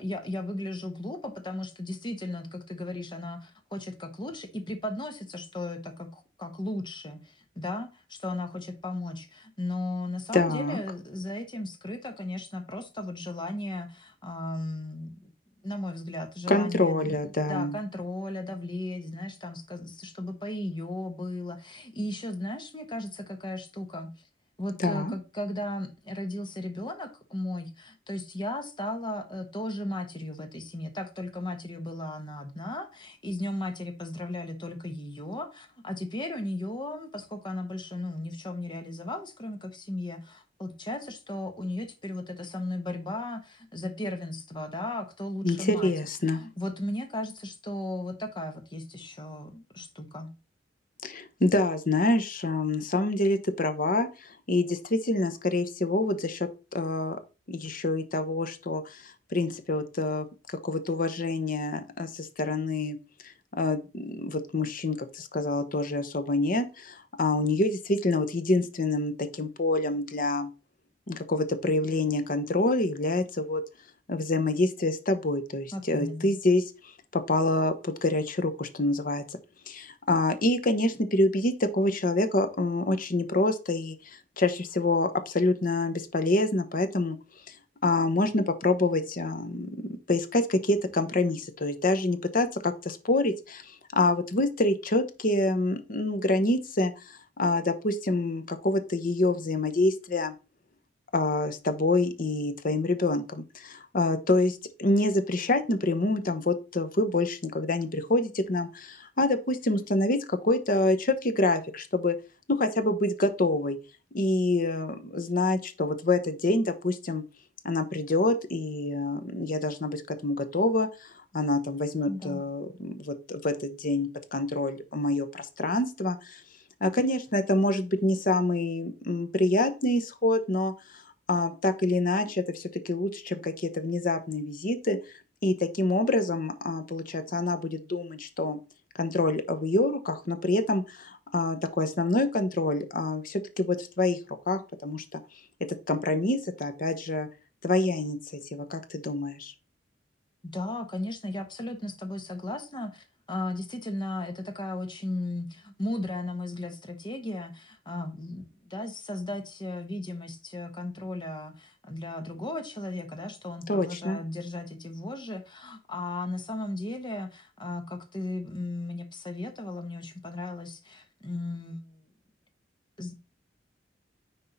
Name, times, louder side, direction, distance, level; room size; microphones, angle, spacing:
voice 1, 0.0-15.3 15.6-24.1 24.6-45.9 46.3-50.3 75.7-76.3 122.1-122.4 150.4-172.1 173.0-173.1, left 1 dB, 25° left, 1.2 m, -36 dB
voice 2, 10.3-10.8 16.5-17.8 24.8-25.1 45.4-46.4 51.0-54.1 54.5-57.2 57.5-59.0 59.3-60.3 60.6-63.0 63.2-70.5 71.1-73.6 74.1-76.6 77.1-79.2 79.7-84.0 84.4-87.2 87.8-100.3 101.1-112.2 112.5-113.8 114.1-117.2 117.6-126.4 126.8-130.7 131.3-135.0 135.4-138.6 139.0-144.2 144.5-145.2 145.9-147.3 147.6-148.2 148.5-149.5 163.7-164.2, left 2 dB, 50° left, 0.9 m, -27 dB
9.9 x 3.7 x 4.0 m
head